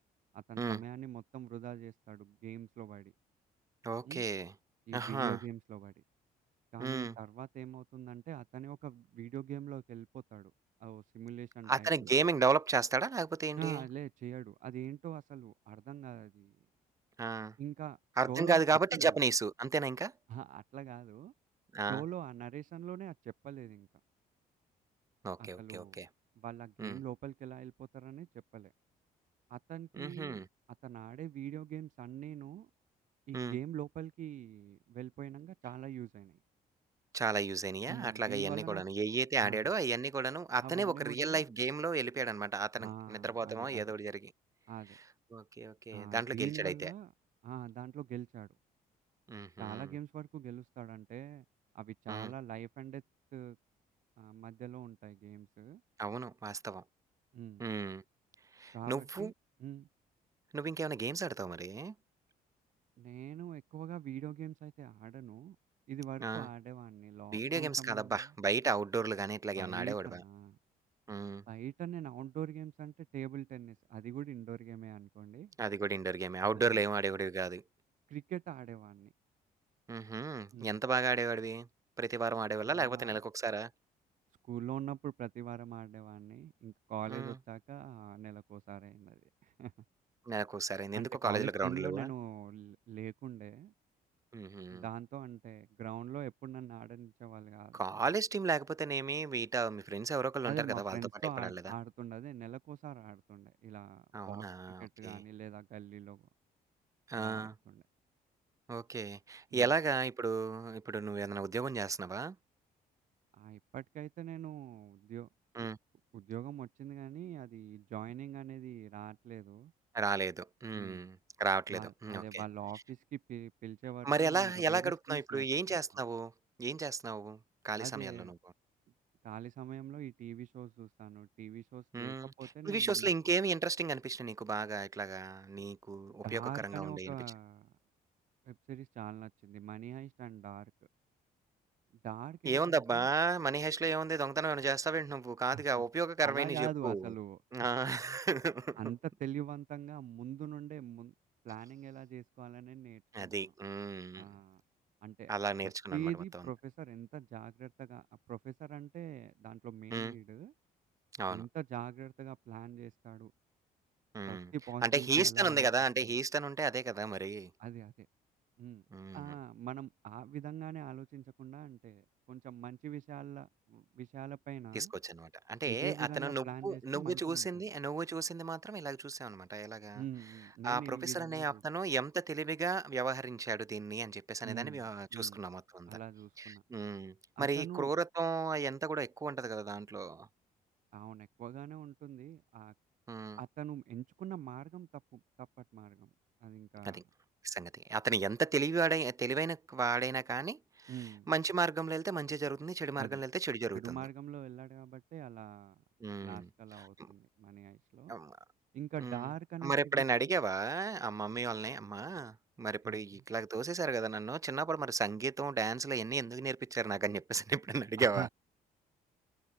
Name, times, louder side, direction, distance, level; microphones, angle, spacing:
voice 1, 0.3-3.1 4.0-4.2 4.9-6.0 6.7-10.5 10.8-12.1 13.6-16.6 17.6-18.0 18.3-18.6 18.9-19.1 20.3-21.3 21.8-23.9 25.4-26.0 26.4-28.3 28.5-28.7 29.5-30.4 30.8-32.7 33.3-36.4 37.9-38.8 39.4-39.7 40.6-41.4 42.8-43.9 44.7-45.0 45.9-47.1 47.4-48.5 49.6-51.4 51.7-53.0 53.3-53.6 54.2-55.8 57.3-57.6 58.7-59.3 59.6-59.9 63.0-65.6 65.9-68.3 69.5-70.6 71.5-75.5 76.6-76.8 78.1-79.1 80.5-80.8 82.6-83.2 84.5-89.7 90.9-93.7 94.7-97.8 100.4-104.4 104.8-106.2 107.1-107.8 109.5-109.7 113.3-115.3 115.6-115.7 116.1-119.7 120.7-121.1 121.7-125.8 127.8-128.3 129.2-133.1 136.2-137.7 138.4-140.7 142.0-143.1 145.5-145.9 146.2-147.7 148.8-151.1 151.4-153.5 154.1-154.6 155.0-155.3 155.6-160.5 161.3-163.3 164.3-165.7 166.0-166.1 167.6-168.1 168.6-168.8 169.1-174.9 175.6-177.7 179.9-181.6 184.4-185.4 185.9-186.6 187.4-187.9 190.9-192.7 193.4-196.1 196.4-197.0 200.9-201.3 203.0-203.2 203.7-205.7 206.2-208.1 208.7-210.4 212.8-213.2 218.0-218.3, right 11 dB, 55° right, 1.1 m, -44 dB
voice 2, 3.8-4.5 4.9-5.4 6.8-7.1 11.7-13.8 17.2-17.5 18.2-20.1 21.7-22.0 25.2-26.1 26.8-27.0 30.0-30.5 33.3-33.5 37.1-44.3 45.3-46.9 49.3-49.8 52.1-52.3 56.0-56.8 57.6-58.0 58.6-59.3 60.5-61.9 66.2-66.5 67.3-70.2 71.1-71.4 75.6-77.6 79.9-81.7 82.0-83.7 87.1-87.3 90.3-92.1 94.3-94.8 97.7-101.0 101.4-101.6 104.1-105.2 107.1-107.5 108.7-112.4 115.6-115.8 119.9-122.4 124.0-126.3 126.6-127.4 127.6-128.3 131.9-137.1 142.5-147.0 147.5-148.8 153.1-154.2 155.3-156.0 159.9-160.1 161.2-161.4 164.1-164.5 164.8-167.5 168.9-169.3 174.7-180.0 180.6-185.9 186.4-190.3 193.1-193.4 196.8-197.0 197.4-204.0 206.0-206.5 207.0-207.1 208.1-208.4 209.0-209.2 209.6-218.3, right 5 dB, 20° right, 0.9 m, -34 dB
cardioid pair, 155°, 16 cm